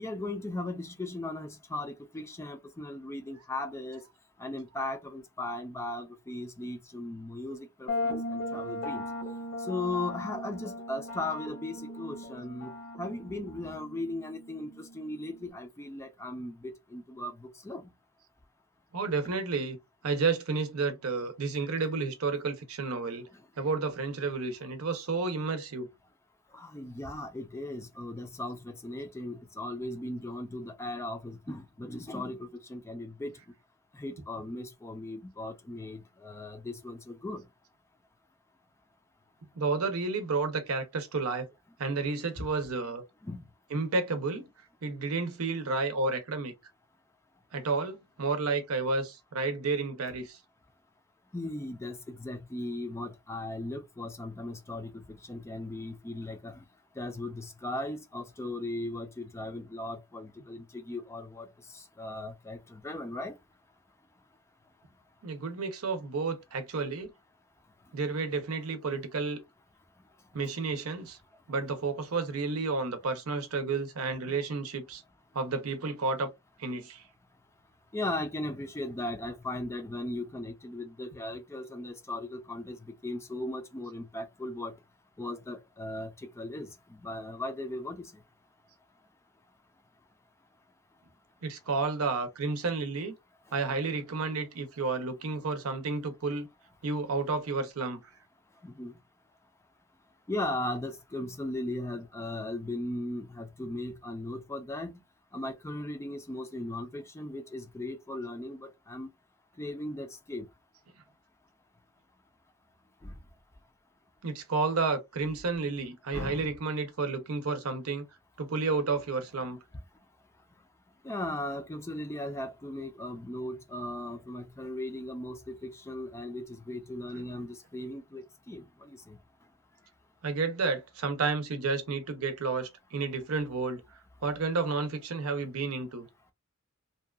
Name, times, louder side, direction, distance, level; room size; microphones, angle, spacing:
voice 1, 0.0-4.0 4.4-9.0 9.7-12.7 13.0-17.8 26.5-33.3 34.0-37.4 43.2-43.4 51.3-56.6 57.0-61.5 62.0-63.3 77.9-84.7 85.2-88.1 98.6-98.9 100.3-104.9 105.3-109.1 109.6-110.5 113.0-113.1 116.1-116.4 121.0-129.2, left 1 dB, 15° left, 0.4 m, -37 dB
sound 1, 7.9-15.5, left 2 dB, 65° left, 0.9 m, -38 dB
voice 2, 18.9-19.8 20.0-23.3 23.6-25.9 34.2-34.3 39.6-41.5 41.8-43.0 43.7-44.5 44.8-46.5 47.5-50.4 65.2-67.1 67.9-69.4 70.3-71.2 71.5-75.0 75.3-76.3 76.6-77.0 91.4-93.1 93.5-96.5 96.8-98.0 114.2-118.0 118.4-119.6 127.1-127.2 130.2-133.8 134.2-136.1, right 4 dB, 85° right, 0.7 m, -31 dB
2.7 x 2.2 x 2.3 m
head